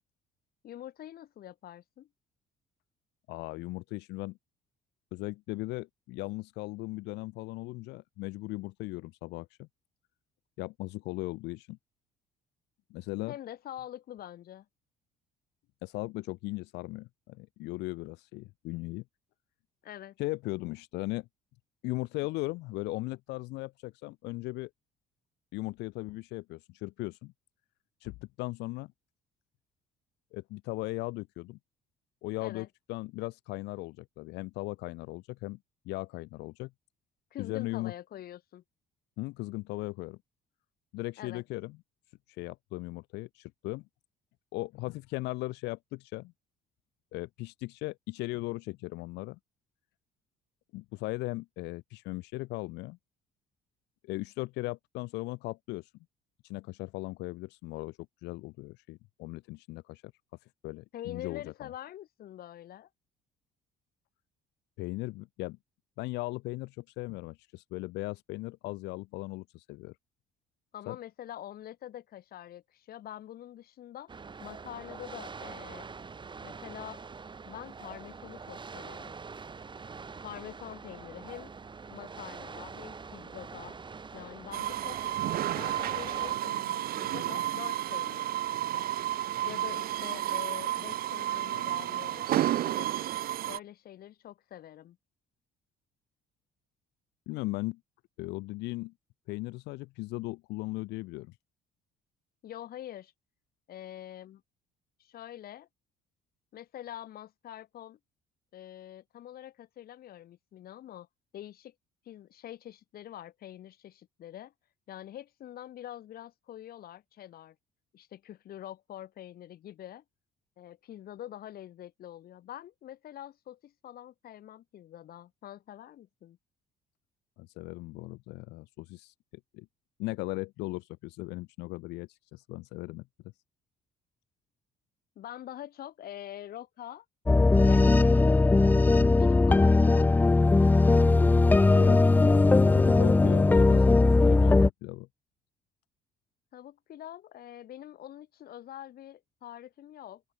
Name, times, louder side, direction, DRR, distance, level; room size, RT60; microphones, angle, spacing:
voice 1, 0.6-2.1 13.3-14.7 19.8-20.2 32.4-32.7 37.3-38.6 41.2-41.4 60.9-62.9 70.7-74.1 74.4-75.9 76.4-77.0 77.5-79.1 80.2-81.5 81.9-83.8 84.1-88.9 89.4-93.0 93.5-95.0 102.4-103.1 103.7-104.4 105.0-105.7 106.5-108.0 108.5-111.1 111.3-111.7 112.1-114.5 114.9-117.6 117.9-120.0 120.6-126.4 135.2-137.1 137.6-140.1 146.5-150.2, left 12 dB, 65° left, 5.4 m, -45 dB
voice 2, 3.3-4.4 5.1-9.7 10.6-11.8 12.9-13.4 15.8-19.0 20.2-21.3 21.8-24.7 25.5-27.3 28.0-28.9 30.3-31.6 32.2-35.6 35.8-36.7 37.4-37.9 39.2-40.2 40.9-41.8 42.3-43.8 44.5-46.3 47.1-49.4 50.7-53.0 54.0-55.9 56.4-60.1 60.4-61.7 64.8-65.6 66.0-70.0 70.9-71.0 97.3-97.8 98.2-98.9 99.3-101.4 127.4-129.1 129.5-129.7 130.0-133.0 141.6-145.1, left 21 dB, 90° left, 1.2 m, -38 dB
sound 1, 74.1-86.4, right 5 dB, 30° right, 5.7 m, -44 dB
sound 2, 84.5-93.6, right 13 dB, 60° right, 1.1 m, -31 dB
sound 3, 137.3-144.7, left 3 dB, 10° left, 0.4 m, -20 dB
open air
cardioid pair, 110°, 17 cm